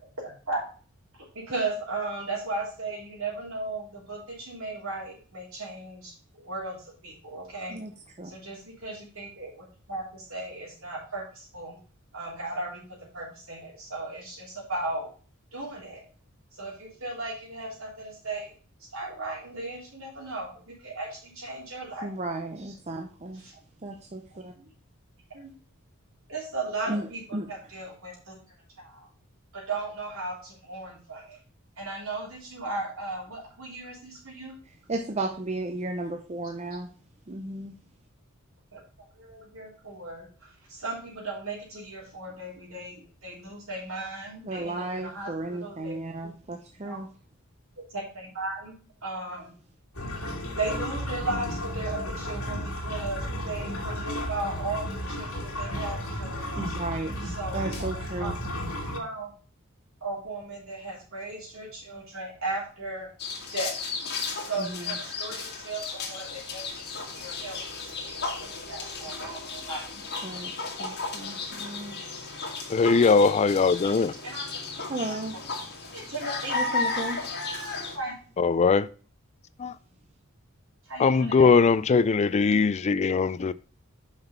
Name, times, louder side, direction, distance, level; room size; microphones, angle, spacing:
voice 1, 0.0-0.6 1.1-7.8 8.2-11.8 12.1-15.1 15.5-16.0 16.5-18.5 18.9-22.1 23.3-23.5 24.5-24.7 25.3-25.5 26.3-28.4 28.8-29.1 29.5-31.4 31.8-34.6 38.7-38.8 39.1-46.3 46.8-47.0 47.9-48.7 49.0-49.5 50.6-57.7 58.2-58.5 58.8-59.3 60.0-63.1 63.5-63.9 64.3-68.1 68.4-69.9 74.2-74.4 75.0-75.4 75.8-76.8 77.8-78.2 80.9-81.5, right 2 dB, 70° right, 3.3 m, -36 dB
voice 2, 22.0-23.4 23.8-24.5 26.9-27.1 27.3-27.5 34.9-36.9 37.3-37.7 44.4-47.1 56.6-58.3 64.6-64.8 70.2-70.5 70.8-72.0 74.9-75.3 76.5-77.2, right 2 dB, 30° right, 0.7 m, -34 dB
sound 1, 50.0-59.0, equal, 85° left, 2.0 m, -33 dB
sound 2, 63.2-78.0, left 4 dB, 50° left, 1.7 m, -34 dB
voice 3, 72.7-74.1 78.4-78.9 79.6-79.7 81.0-83.5, left 4 dB, 30° left, 0.3 m, -21 dB
5.9 x 5.4 x 5.7 m
head